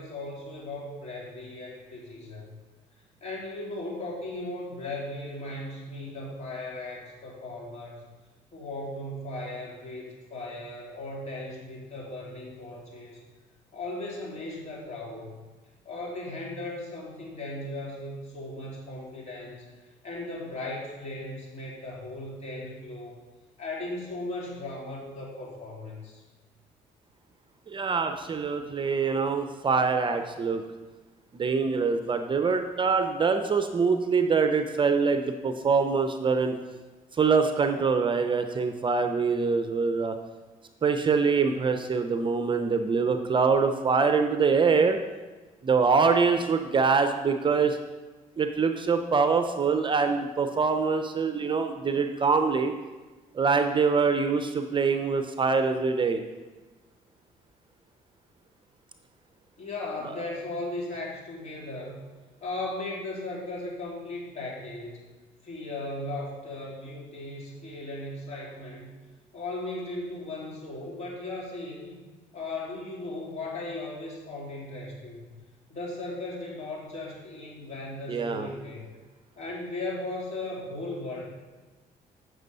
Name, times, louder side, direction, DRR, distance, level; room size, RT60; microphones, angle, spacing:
voice 1, 0.0-2.5 3.2-8.1 8.5-13.2 13.7-15.4 15.8-19.7 20.0-23.2 23.6-26.2 59.6-62.0 62.4-65.0 65.4-68.9 69.3-72.0 72.3-75.3 75.7-78.9 79.4-81.2, left 2 dB, 45° left, -4 dB, 3.2 m, -37 dB
voice 2, 27.7-30.6 31.3-36.5 37.2-40.2 40.8-45.0 45.6-47.8 48.4-52.7 53.3-56.2 78.1-78.5, right 5 dB, 30° right, 7 dB, 0.6 m, -24 dB
7.9 x 6.2 x 5.4 m, 1.2 s
cardioid pair, 90°, 15 cm